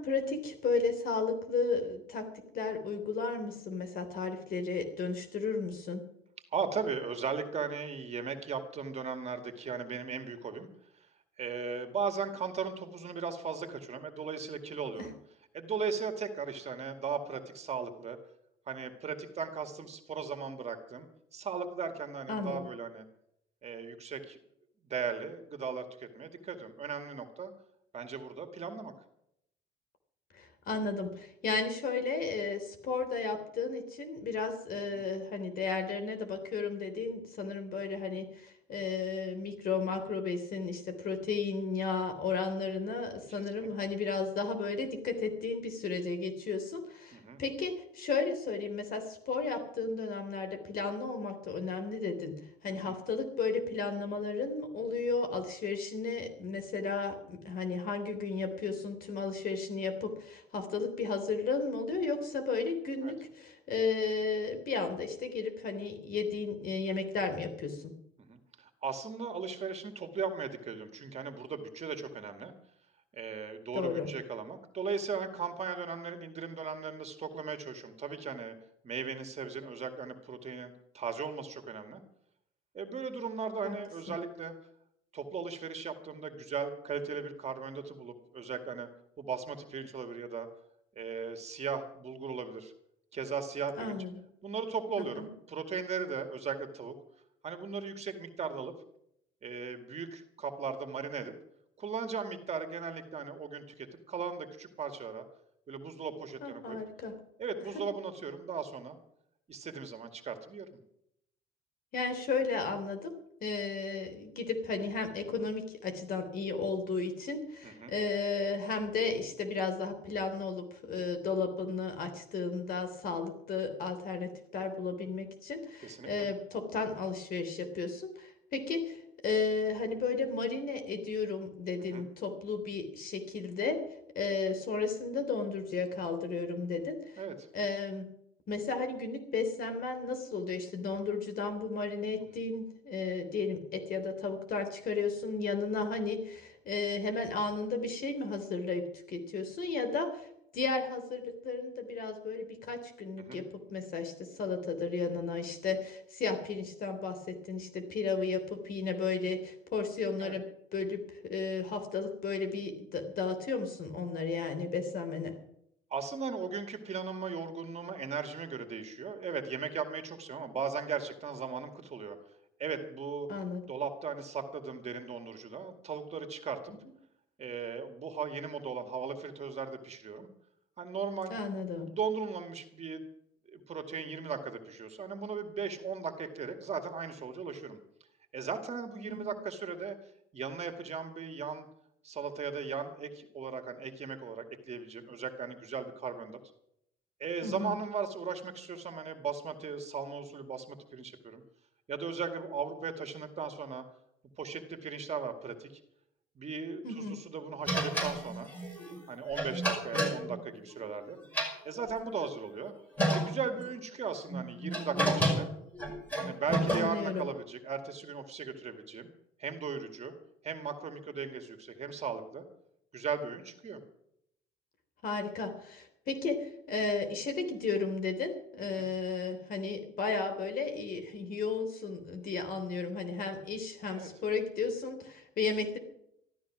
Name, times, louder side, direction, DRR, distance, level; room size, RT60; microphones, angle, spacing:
voice 1, 0.0-2.3 2.5-6.0 22.3-22.7 30.3-52.3 52.6-67.9 73.7-74.1 83.6-83.8 84.1-84.2 93.8-94.2 95.0-95.3 106.4-107.2 107.7-107.8 111.9-113.1 113.4-133.8 134.1-137.2 137.5-138.0 138.5-150.3 150.5-153.4 153.7-160.4 160.7-165.3 173.3-173.6 181.3-181.9 189.1-189.2 197.4-197.7 206.8-207.2 216.7-217.3 225.0-235.8, left 4 dB, 60° left, 8 dB, 3.4 m, -34 dB
voice 2, 6.5-10.7 11.4-15.1 15.5-18.2 18.7-21.1 21.3-23.0 23.6-24.4 24.8-27.5 27.9-28.9 34.7-35.0 43.4-43.9 47.1-47.4 52.7-53.0 63.0-63.1 68.2-72.5 73.1-78.6 78.8-82.0 82.7-84.5 85.1-88.9 89.2-90.5 91.0-92.7 93.1-94.0 94.4-97.0 97.4-98.7 99.4-101.3 101.8-105.2 105.7-106.8 107.4-109.0 109.5-110.7 117.6-118.0 125.8-126.3 131.9-132.0 137.2-137.4 142.3-142.4 153.3-153.4 160.2-160.3 165.9-172.2 172.6-173.3 173.7-176.7 177.4-180.3 180.8-181.3 181.8-183.0 183.5-187.8 188.3-190.0 190.3-191.7 192.0-196.4 197.2-201.4 201.9-203.8 204.4-205.7 206.4-208.5 209.1-211.2 211.7-212.7 213.1-215.5 216.2-219.1 219.4-220.1 220.4-222.5 222.9-223.8 228.6-228.9 233.9-234.1, right 6 dB, 40° right, 7 dB, 2.1 m, -37 dB
sound 1, 207.7-211.0 211.2-212.3 212.7-212.8 213.0-213.6 214.3-217.1, right 1 dB, 10° left, 5.5 m, -31 dB
14.5 x 13.0 x 6.1 m, 0.74 s
cardioid pair, 110°, 17 cm